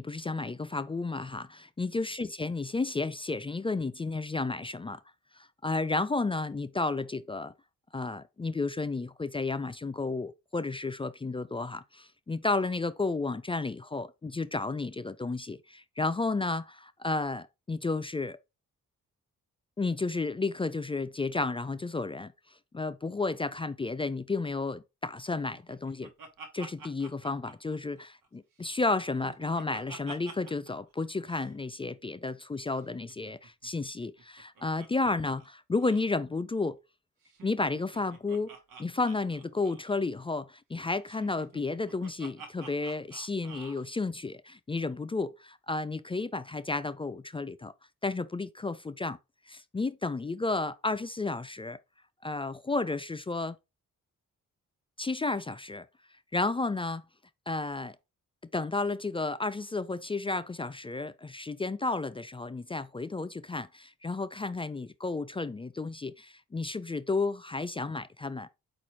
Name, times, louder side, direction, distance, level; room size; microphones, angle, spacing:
voice 1, 0.0-5.0 5.4-7.5 7.9-18.4 19.8-22.3 22.7-26.1 26.5-36.8 37.4-38.5 38.8-47.7 48.0-49.2 49.5-51.8 52.2-53.6 55.0-55.9 56.3-57.0 57.5-58.0 58.5-68.5, left 3 dB, 15° left, 0.3 m, -32 dB
Laughter, 25.3-28.3 28.6-30.7 31.0-31.1 31.3-31.5 32.8-35.1 35.4-35.5 35.8-36.1 37.2-40.0 41.1-43.8, right 4 dB, 65° right, 1.1 m, -50 dB
4.2 x 2.5 x 4.3 m
supercardioid pair, 50°, 35 cm